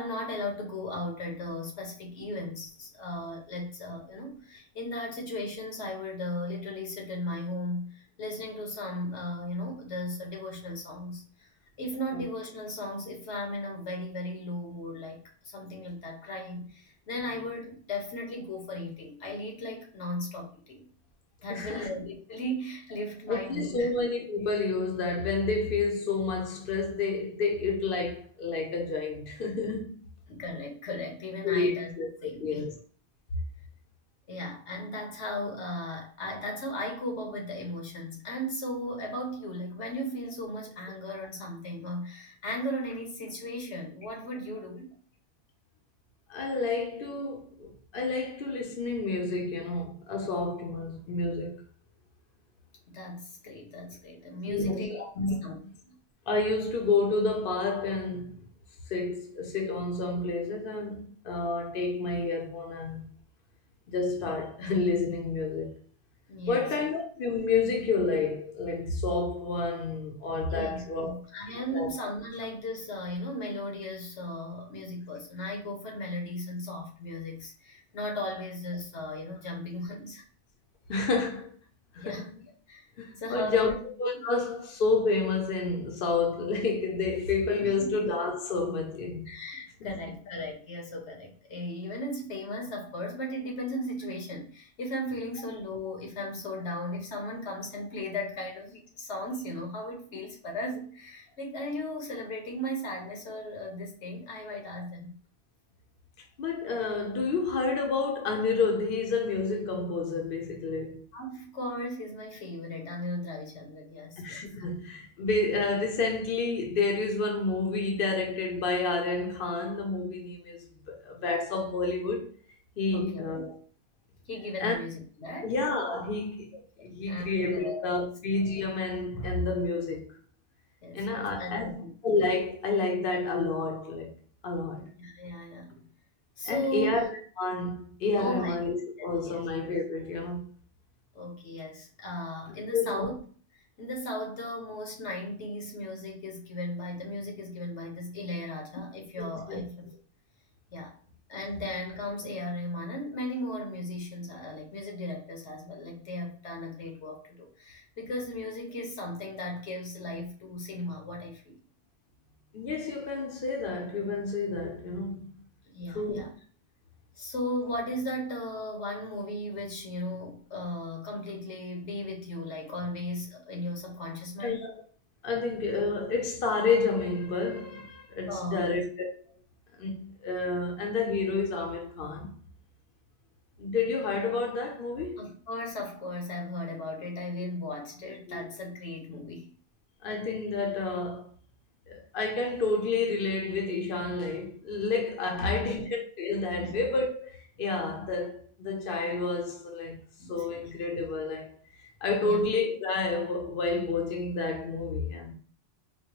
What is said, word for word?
I'm not allowed to go out at the specific events. Uh, let's, uh, you know, in that situations, I would uh, literally sit in my home listening to some, uh, you know, there's uh, devotional songs. If not devotional songs, if I'm in a very, very low mood, like something like that, crying, then I would definitely go for eating. I'll eat like non-stop eating. That will literally lift I my see mood. so many people use that when they feel so much stress, they they eat like like a giant. Correct, correct. Even I does the same thing. Yes. Yeah, and that's how uh, I, that's how I cope up with the emotions. And so about you, like when you feel so much anger on something or anger on any situation, what would you do? I like to I like to listen in music, you know, a soft mus- music. That's great. That's great. The music Yes, really does um, something. I used to go to the park and sit sit on some places and uh, take my earphone and just start listening music. What Yes. kind of mu- music you like? Like soft one or that Yes, yes. rock? I am rock? someone like this, uh, you know, melodious uh, music person. I go for melodies and soft musics, not always this, uh, you know, jumping ones. Yeah. So Or how about jumping one was so famous in South, like they people used to dance so much in. correct, correct. You're so correct. Eh, Even it's famous, of course, but it depends on situation. If I'm feeling so low, if I'm so down, if someone comes and play that kind of songs, you know how it feels for us. Like, are you celebrating my sadness or uh, this thing? I might ask them. But uh, do you heard about Anirudh? He is a music composer basically. Of course, he's my favorite, Anirudh Ravichandran. Yes, yes. Be- uh, recently, there is one movie directed by Aryan Khan. The movie name is B- Bats of Bollywood. He Okay. uh, He given the and music to that. yeah, he Okay. he I'm created aware of the this. B G M and and the music, Yes, and yes. I, I, That's I like I like that a lot, like a lot. yeah, yeah, yeah. And A R So, Rahman, A R oh my Rahman is goodness, also yes, my yes. favorite. You know. Okay, yes. Uh, in the You south, know. in the south, the most nineties music is given by the music is given by this Ilayaraja. If Yes, you're, yes. if you, yeah, and then comes A R. Rahman and many more musicians, uh, like music directors as well. Like they have done a great work to do, because music is something that gives life to cinema. What I feel. Yes, you can say that. You can say that. You know. Yeah, yeah. True. So, what is that uh, one movie which you know uh, completely be with you, like always in your subconscious mind? Uh, I think uh, it's Tare Zameen Par. It's Oh, yes. directed, and, uh, and the hero is Amir Khan. Did you heard about that movie? Of course, of course, I've heard about it. I even watched it. That's a great movie. I think that uh, I can totally relate with Ishan. Like, like I, I didn't feel that way, but yeah, the the child was like so incredible. Like, I Yeah. totally cry wh- while watching that movie. Yeah.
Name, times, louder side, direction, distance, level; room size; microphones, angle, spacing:
voice 1, 0.0-11.5 11.8-20.9 21.4-23.9 30.3-31.9 32.2-32.6 34.3-44.9 52.9-55.6 55.8-55.9 66.3-66.7 70.5-80.2 81.9-82.3 82.7-82.9 83.2-83.7 87.5-88.0 89.3-105.2 111.1-114.4 122.9-123.4 124.3-125.5 126.5-128.1 130.8-131.9 134.8-135.9 136.4-137.0 138.2-138.5 139.0-139.4 141.1-143.2 143.5-150.0 150.7-150.9 151.3-161.6 165.7-166.3 167.2-174.6 178.3-178.8 185.2-189.5 195.3-195.8 196.6-196.7 200.2-200.7 202.2-202.5, left 1 dB, 70° left, 1.2 m, -36 dB
voice 2, 21.5-21.9 23.3-29.9 31.4-31.7 32.0-32.1 32.4-32.7 46.3-51.6 54.5-55.4 55.6-55.7 56.3-58.4 58.9-63.1 63.9-65.7 66.5-71.1 71.7-71.9 80.9-81.5 81.9-82.2 83.0-83.7 84.0-89.3 89.8-90.0 106.4-111.0 114.2-122.3 122.8-123.5 124.6-124.8 125.4-126.5 126.8-130.1 130.9-131.7 132.0-134.1 134.4-134.8 136.4-140.5 142.7-143.1 149.2-149.6 162.5-165.4 165.9-166.2 174.4-174.8 175.2-179.1 179.8-182.3 183.6-185.2 188.3-188.5 190.0-191.3 191.9-200.0 200.3-201.5 202.0-205.3, left 3 dB, 55° left, 0.8 m, -30 dB
4.4 x 2.2 x 2.9 m
omnidirectional pair, 1.2 m